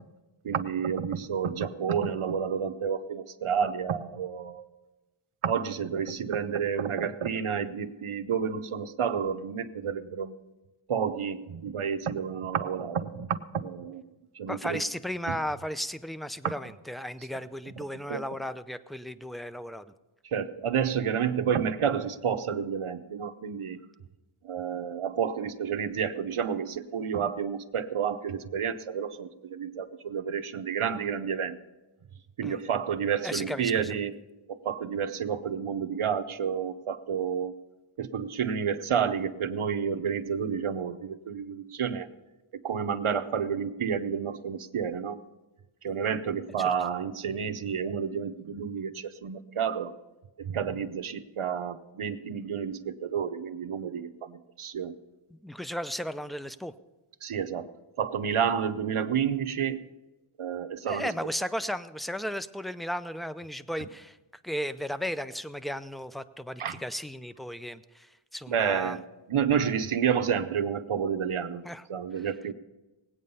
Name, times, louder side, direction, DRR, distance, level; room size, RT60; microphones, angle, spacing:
voice 1, 0.4-4.6 5.4-10.4 10.9-14.0 14.3-14.8 15.3-15.4 18.1-18.3 20.2-23.8 24.4-31.6 32.4-34.1 34.5-37.5 38.0-42.1 42.5-45.2 45.8-49.9 50.4-54.9 57.2-57.7 58.0-59.8 60.4-61.1 66.6-66.8 68.5-69.0 69.3-72.5, right 7 dB, 80° right, 10 dB, 0.9 m, -30 dB
voice 2, 14.5-19.8 32.4-32.7 33.2-34.0 46.6-46.7 55.3-56.7 60.9-64.2 64.4-69.0 71.6-71.8 72.2-72.3, equal, ahead, 12 dB, 0.5 m, -35 dB
19.0 x 8.7 x 5.5 m, 1.1 s
wide cardioid pair, 80°, 49 cm